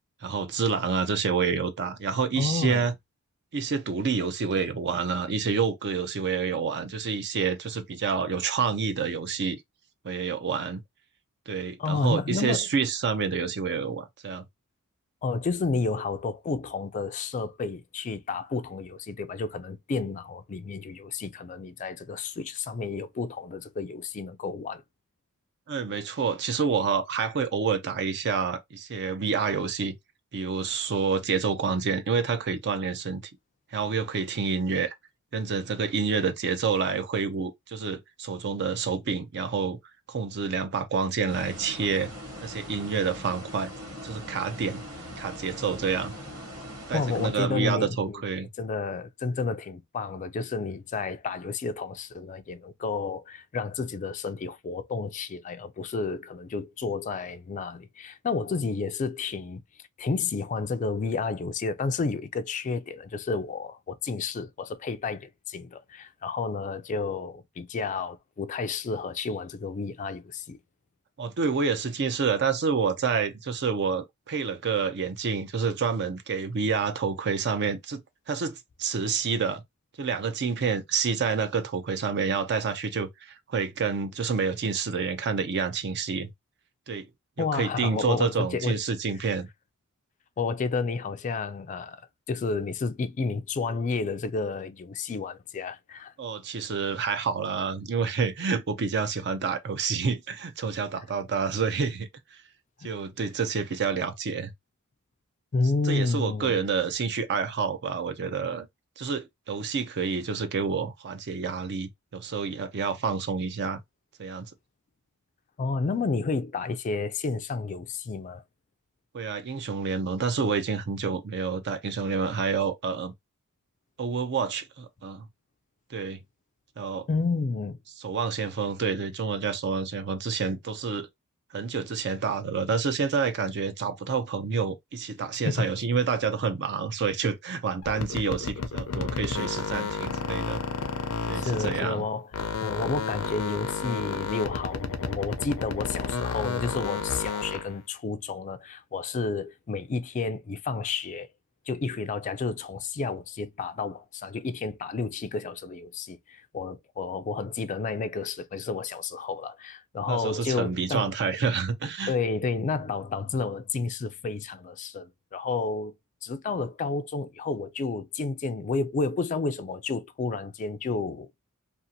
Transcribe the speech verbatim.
然后《只狼》啊这些我也有打，然后一哦，些一些独立游戏我也有玩啊，一些肉鸽游戏我也有玩，就是一些就是比较有创意的游戏我也有玩，对，然哦，后一些 那那么 Switch 上面的游戏我也有玩，这样。哦，就是你有好多不同的设备去打不同的游戏，对吧？就可能电脑里面有游戏，可能你在这个 Switch 上面也有不同的这个游戏能够玩。对，没错。其实我哈还会偶尔打一下一些 V R 游戏，比如说节奏光剑，因为它可以锻炼身体，然后又可以听音乐，跟着这个音乐的节奏来挥舞，就是手中的手柄，然后控制两把光剑来切那些音乐的方块，就是卡点、卡节奏这样。戴哦，着那个 我觉得 V R 的你头盔，你你真的真正的挺棒的，就是你在打游戏的同时呢，也能够让自己的身体活动起来，而不是可能就坐在那里。那我自己也是挺挺喜欢这个 V R 游戏的，但是有一个缺点呢，就是我我近视，我是佩戴眼镜的，然后呢就比较不太适合去玩这个 V R 游戏。哦，对，我也是近视的，但是我在就是我配了个眼镜，就是专门给 V R 头盔上面，这它是磁吸的，就两个镜片吸在那个头盔上面，然后戴上去就会跟就是没有近视的人看的一样清晰。对，又可以哇，定做这我我我觉我种近视镜片。我我觉得你好像呃，就是你是一一名专业的这个游戏玩家。哦，其实还好啦，因为我比较喜欢打游戏，从小打到大，所以就对这些比较了解。这也是我个人嗯，的兴趣爱好吧。我觉得就是游戏可以就是给我缓解压力，有时候也要也要放松一下这样子。哦，那么你会打一些线上游戏吗？会啊，英雄联盟，但是我已经很久没有打英雄联盟，还有呃 Overwatch，呃，呃对，叫嗯，守望先锋，对对，中文叫守望先锋。之前都是很久之前打的了，但是现在感觉找不到朋友一起打线上游戏，因为大家都很忙，所以就玩单机游戏比较多，可以随时暂停之类的。对，是是这样。是我我我我感觉游戏离我好远。我我记得我小时候呢，就是我小学跟初中呢，我是每一天一放学就一回到家，就是从下午直接打到晚上，就一天打六七个小时的游戏。我我我很记得那那个时光，就是我小时候了。然那时候后是沉迷就让状态了。对对，那导导致了我的近视非常的深，然后直到了高中以后，我就渐渐，我也我也不知道为什么，就突然间就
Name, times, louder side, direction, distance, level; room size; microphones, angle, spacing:
voice 1, 0.2-2.9 3.5-9.6 10.0-10.8 11.5-14.4 25.7-30.0 30.3-33.2 33.7-34.9 35.3-39.8 40.1-42.1 42.4-43.7 44.0-44.8 45.2-46.1 46.9-48.5 71.2-78.0 78.3-79.6 80.0-83.1 83.5-86.3 86.9-87.1 87.4-89.5 96.2-102.1 102.8-104.5 105.9-108.7 109.0-113.8 114.2-114.5 119.1-123.1 124.0-125.3 125.9-126.2 126.8-127.1 128.0-131.1 131.5-140.6 141.3-142.0 160.1-162.1, right 5 dB, 50° right, 0.5 m, -28 dB
voice 2, 2.4-2.9 11.8-12.7 15.2-24.8 46.9-48.2 48.6-59.6 60.0-70.6 87.4-88.8 90.4-96.1 105.5-106.6 115.6-118.4 127.1-127.8 135.5-135.7 141.3-142.3 142.6-151.3 151.7-161.1 162.1-165.9 166.2-171.3, left 4 dB, 35° left, 0.3 m, -31 dB
sound 1, 41.3-47.9, left 1 dB, 90° right, 1.6 m, -41 dB
sound 2, 137.8-142.0 142.3-147.7, left 5 dB, 85° left, 0.5 m, -31 dB
2.6 x 2.4 x 2.7 m
head